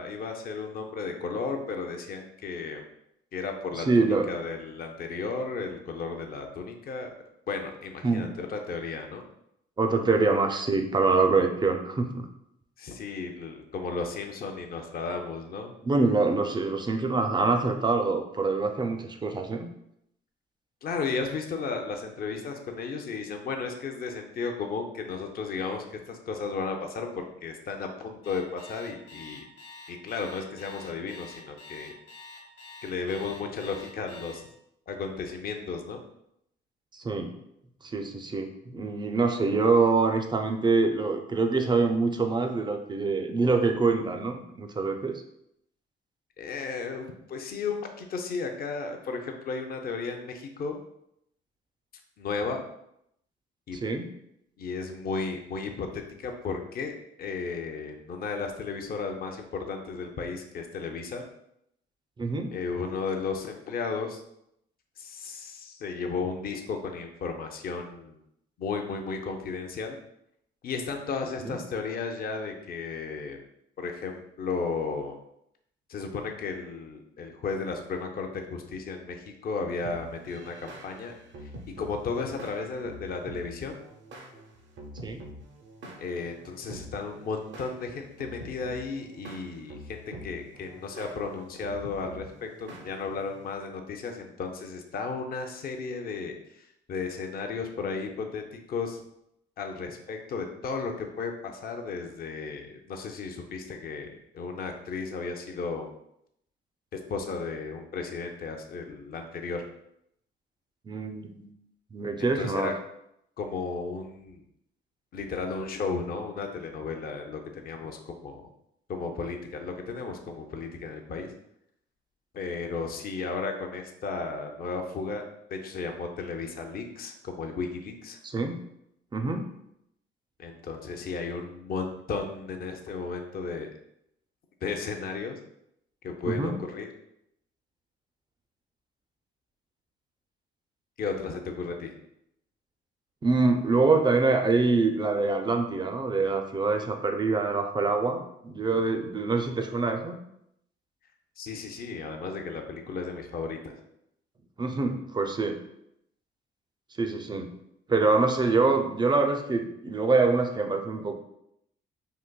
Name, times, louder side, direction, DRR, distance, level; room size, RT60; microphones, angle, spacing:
voice 1, 0.0-2.9 3.3-7.1 7.5-9.2 12.8-15.7 20.8-29.4 29.9-31.9 32.8-34.4 34.9-36.0 46.4-50.8 52.2-52.6 53.7-53.8 54.6-61.2 62.5-64.2 65.0-68.2 68.6-70.0 70.6-73.4 73.8-75.2 75.9-81.1 81.7-83.8 86.0-99.0 99.6-105.9 107.1-109.7 112.2-112.7 113.4-114.4 115.1-118.5 118.9-121.3 122.3-125.2 125.5-128.2 130.4-133.7 134.6-135.4 136.0-136.9 141.0-141.9 151.4-153.8, left 4 dB, 50° left, 3 dB, 0.5 m, -34 dB
voice 2, 3.8-4.2 8.0-8.4 9.8-12.3 15.8-19.7 36.9-37.3 37.8-45.2 53.8-54.1 62.2-62.5 71.4-71.6 85.0-85.2 110.9-111.5 111.9-112.7 128.2-128.6 129.1-129.5 136.3-136.6 143.2-150.2 154.6-155.6 157.0-157.5 157.9-161.1, right 3 dB, 25° right, 5 dB, 0.4 m, -25 dB
Alarm, 28.2-34.4, left 3 dB, 75° left, 1.1 m, -47 dB
sound 1, 79.8-93.5, right 1 dB, 65° right, 0.6 m, -46 dB
3.7 x 2.5 x 2.2 m, 0.78 s
cardioid pair, 90°, 20 cm